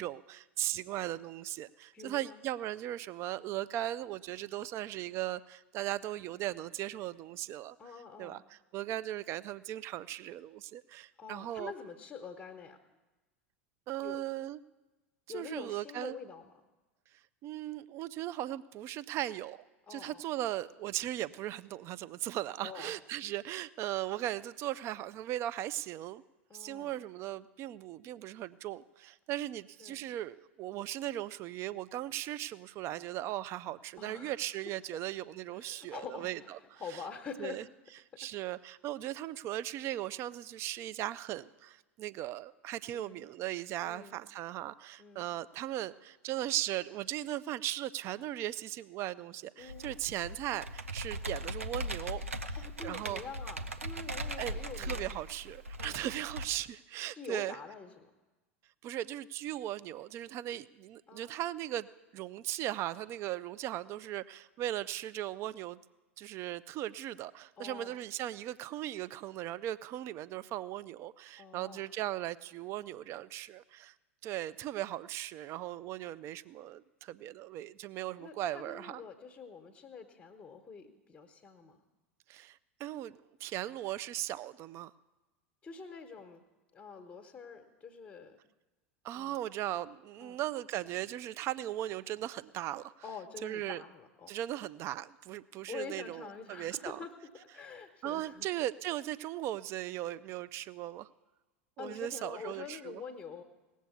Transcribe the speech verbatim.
种奇怪的东西。就它要不然就是什么鹅肝，我觉得这都算是一个大家都有点能接受的东西了，哦哦对吧？哦。鹅肝就是感觉他们经常吃这个东西，然哦，他们怎后么吃鹅肝的呀？有嗯，有就是那种腥的鹅肝味道吗？嗯，我觉得好像不是太有，就他做哦。的我其实也不是很懂他怎么做的啊，但哦。是，呃，我感觉就做出来好像味道还行，腥味儿什哦。么的并不并不是很重。但是你就是。是我我是那种属于我刚吃吃不出来，觉得，哦，还好吃，但是越吃越觉得有那种血的味道。哦，好吧。对，是。那我觉得他们除了吃这个，我上次去吃一家很那个还挺有名的一家法嗯，餐哈，嗯。呃，他们真的是我这一顿饭吃的全都是这些稀奇古怪的东西。就是嗯。前菜是点的是蜗牛，哦，这么怎然后么样啊？他们南方牛哎，很有特别名吗？好吃，特别好吃，是油对。炸的还是什么？不是，就是焗蜗牛，就是它那就啊。它那个容器哈，它那个容器好像都是为了吃这个蜗牛就是特制的，那上面都是哦。像一个坑一个坑的，然后这个坑里面都是放蜗牛，然后就是这哦。样来焗蜗牛这样吃。对，特别好吃，然后蜗牛也没什么特别的味就没有什么那那跟那怪味儿哈。个就是我们吃那个田螺会比较像吗？哎，我田螺是小的吗？就是那种，呃，螺丝儿，就是，哦，我嗯，知道，嗯，那嗯。个感觉就是它那个蜗牛真的很大了，哦，真的很就是大是吧？哦。就真的很大，不是不我也是那种想尝一尝。特别小。啊，是。这个这个在中国我记得有没有吃过吗？哦，我记得你说田螺，小时候我说那个就吃过。蜗牛。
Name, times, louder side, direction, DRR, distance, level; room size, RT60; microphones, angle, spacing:
voice 1, 0.0-7.8 8.2-11.7 13.9-14.6 15.3-16.2 17.4-19.6 19.9-26.2 26.5-36.6 37.4-37.6 38.2-52.2 52.8-53.2 54.4-57.6 58.8-61.9 62.1-65.8 66.2-73.9 74.2-79.0 82.3-84.9 89.0-92.9 93.4-93.8 94.3-97.0 98.0-101.1 101.8-103.0, right 13 dB, 40° right, 16 dB, 0.4 m, -38 dB
voice 2, 1.9-2.4 7.8-8.4 11.2-12.8 14.0-14.2 15.3-16.5 19.9-20.2 22.6-23.0 26.5-27.0 29.8-30.0 34.0-34.4 35.5-37.7 38.2-38.3 42.9-43.2 43.9-44.1 45.0-45.2 49.6-49.9 52.3-55.2 55.8-56.2 57.1-58.1 61.1-61.3 67.6-68.0 71.4-71.9 78.2-81.8 85.6-86.4 86.7-88.4 89.1-89.4 89.7-89.8 90.2-90.4 93.0-94.3 95.7-98.5 101.8-103.4, left 5 dB, 20° left, 2 dB, 1.2 m, -46 dB
Computer keyboard, 49.7-56.4, right 1 dB, 80° right, 0.7 m, -39 dB
18.0 x 7.4 x 8.3 m, 1.1 s
figure-of-eight pair, 85°, 7 cm